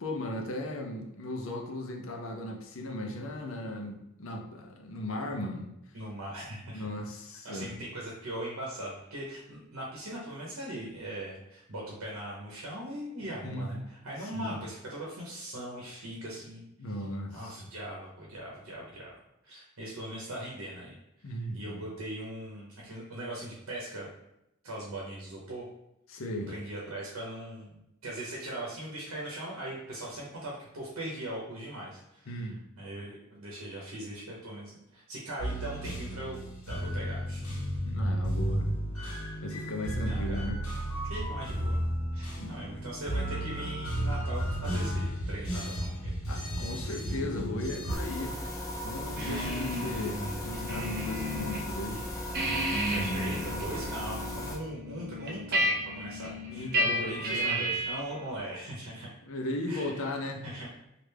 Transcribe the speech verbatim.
Pô, mano, até meus óculos entravam água na piscina, imagina na, na- no mar, mano. No mar. Assim, Nossa. tem coisa pior e embaçada. Porque na piscina, pelo menos, você ali é, bota o pé na, no chão e, e arruma, né? Uhum. Aí no mar, pois Sim. fica toda a função e fica assim. Nossa, Nossa. odiava, odiava, odiava, odiava. Esse pelo menos tá rendendo aí. E eu Uhum. botei um, aquele, um negocinho de pesca, aquelas bolinhas de isopor, Sei. prendia atrás pra não. Que às vezes você tirava assim, o bicho caía no chão, aí o pessoal sempre contava que o povo perdia óculos demais. Hum. Aí eu deixei, já fiz isso, que é pelo menos. Se cair, dá um tempinho pra eu, pra eu pegar. Ah, é uma boa. Aí você fica mais Não, tranquilo, cara. né? Fica mais de boa. Não, então você vai ter que vir em Natal fazer esse treino de natação comigo. Ah, com certeza, vou ir é por aí. Não deixa a gente marcar uma coisa assim nós dois. Perfeito. Dois não. Um, um, um tá bom pra começar. Pra Então, depois a pra gente chegar na começar. dois. Não, não é. Ver e voltar, né?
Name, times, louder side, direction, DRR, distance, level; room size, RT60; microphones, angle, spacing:
voice 1, 0.0-5.7 6.7-7.7 13.4-13.8 14.3-14.6 16.8-17.5 21.2-21.9 26.1-26.5 32.3-32.6 37.8-38.7 39.4-40.6 42.4-42.7 46.3-48.4 48.8-52.0 56.5-57.6 59.3-60.4, left 1 dB, 70° left, 2 dB, 0.6 m, -36 dB
voice 2, 5.9-6.9 7.4-16.6 17.3-21.0 21.2-24.1 24.6-25.7 26.5-37.6 40.0-40.4 41.1-41.8 42.1-46.1 49.2-49.5 52.8-56.7 57.0-59.1 59.7-60.0 60.4-60.7, right 1 dB, 85° right, -3 dB, 0.8 m, -40 dB
sound 1, 35.4-48.0, right 1 dB, 85° left, 0.9 m, -33 dB
sound 2, 47.9-54.6, left 1 dB, 15° left, 0.5 m, -37 dB
sound 3, 49.2-51.6 52.0-58.1, equal, 50° right, 0.7 m, -32 dB
3.3 x 2.4 x 3.3 m, 0.85 s
head